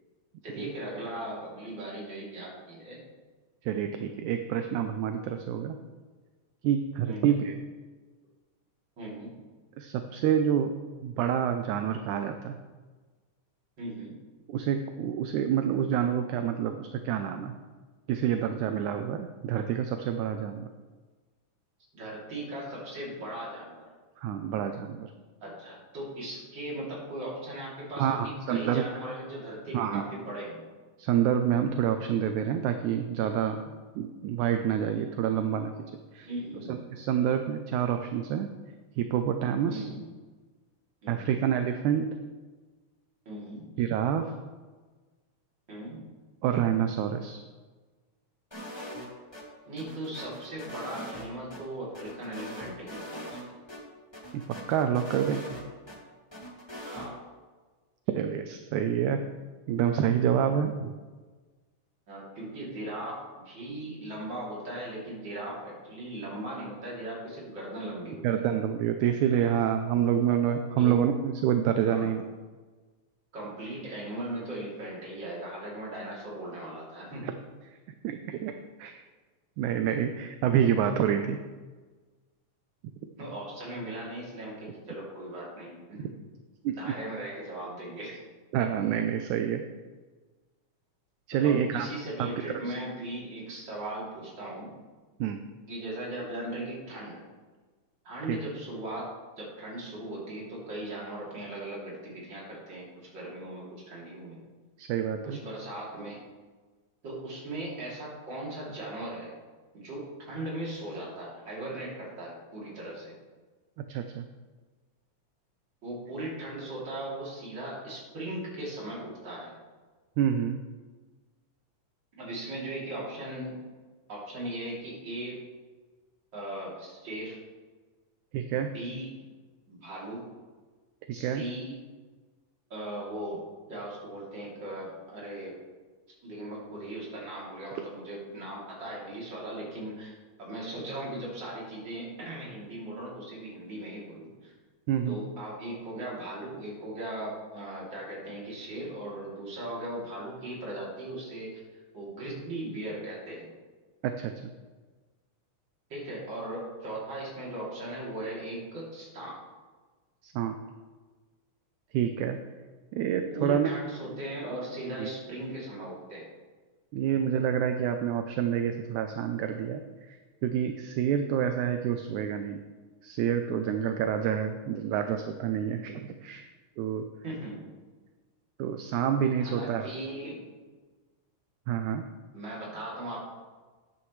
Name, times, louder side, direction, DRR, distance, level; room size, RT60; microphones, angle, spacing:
voice 1, 0.4-3.0 7.0-7.4 9.0-9.3 13.8-14.1 21.9-23.8 25.4-30.6 36.3-36.7 39.7-40.0 41.0-41.4 43.2-43.6 45.7-46.0 49.6-53.6 56.8-57.2 62.1-68.5 70.8-71.0 71.9-72.1 73.3-77.3 83.2-86.1 86.6-88.1 91.3-94.7 95.7-97.2 98.0-104.4 105.2-106.2 107.0-109.4 109.7-113.1 115.8-119.5 122.2-123.5 124.1-125.4 126.3-127.4 128.5-129.2 129.7-130.2 131.1-131.8 132.7-135.5 136.2-144.5 145.0-151.6 151.9-153.5 155.9-159.4 163.3-166.3 177.2-177.6 179.4-180.4 182.3-183.4, right 1 dB, 35° right, -5 dB, 3.5 m, -38 dB
voice 2, 3.6-5.8 6.6-7.6 9.8-12.6 14.5-17.6 18.1-20.7 24.2-25.1 28.0-28.8 29.7-30.0 31.0-33.6 34.0-35.7 36.1-36.3 36.7-38.5 39.0-39.9 41.1-42.2 43.8-44.3 46.4-47.4 54.3-54.4 54.7-55.4 58.1-59.2 59.7-60.9 68.2-72.2 77.2-77.3 78.0-78.5 78.8-79.0 79.6-81.4 86.6-86.9 88.1-88.2 88.5-89.6 91.3-91.9 92.2-92.3 92.7-92.8 95.2-95.4 98.3-98.4 104.8-105.4 113.9-114.3 120.2-120.6 128.3-128.8 131.2-131.4 137.8-137.9 144.9-145.2 154.0-154.3 160.2-160.6 161.9-162.4 162.9-163.7 165.0-165.1 166.9-172.6 173.0-176.5 176.8-177.1 178.6-179.9 181.7-182.1, right 9 dB, 80° right, 7 dB, 2.0 m, -28 dB
sound 1, 48.5-49.4 49.8-51.6 51.9-53.4 53.7-53.8 54.1-56.0 56.3-57.1, equal, 15° left, 1.2 m, -41 dB
13.0 x 9.8 x 3.2 m, 1.3 s
omnidirectional pair, 3.6 m